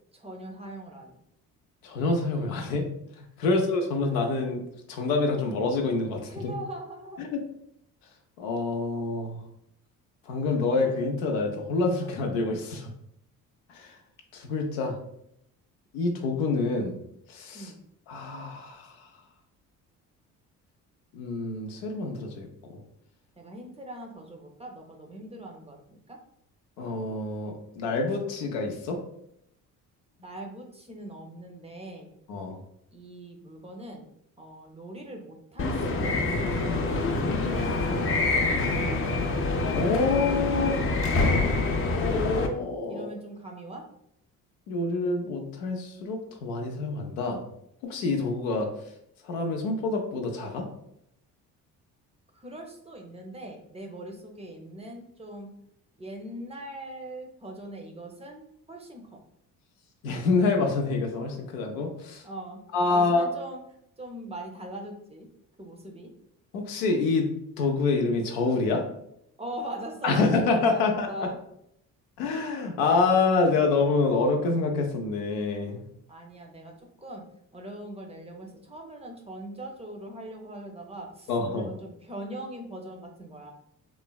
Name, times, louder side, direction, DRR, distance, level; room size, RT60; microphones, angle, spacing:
voice 1, 0.1-1.2 3.5-3.6 6.3-7.3 17.5-17.8 23.4-26.2 30.2-32.1 32.9-34.1 34.4-38.4 42.9-43.8 52.3-55.5 56.0-59.2 62.2-62.6 62.9-63.6 64.0-65.3 65.6-66.1 69.4-71.4 76.1-76.7 77.0-77.2 77.5-83.5, right 1 dB, 15° right, 2 dB, 0.5 m, -41 dB
voice 2, 1.8-2.9 3.2-6.5 7.2-7.4 8.4-9.4 10.3-12.9 13.7-13.9 14.3-15.0 15.9-17.0 17.3-17.7 18.1-19.1 21.1-22.8 26.8-29.0 32.3-32.6 39.7-40.8 41.9-43.1 44.7-47.4 47.8-48.7 49.2-50.7 60.0-62.2 62.7-63.3 66.5-67.3 67.6-68.8 70.0-71.3 72.2-75.8 81.3-81.7, left 3 dB, 90° left, 3 dB, 0.5 m, -27 dB
sound 1, 35.6-42.5, left 3 dB, 35° left, 0.4 m, -26 dB
3.0 x 2.0 x 2.3 m, 0.76 s
supercardioid pair, 60°, 39 cm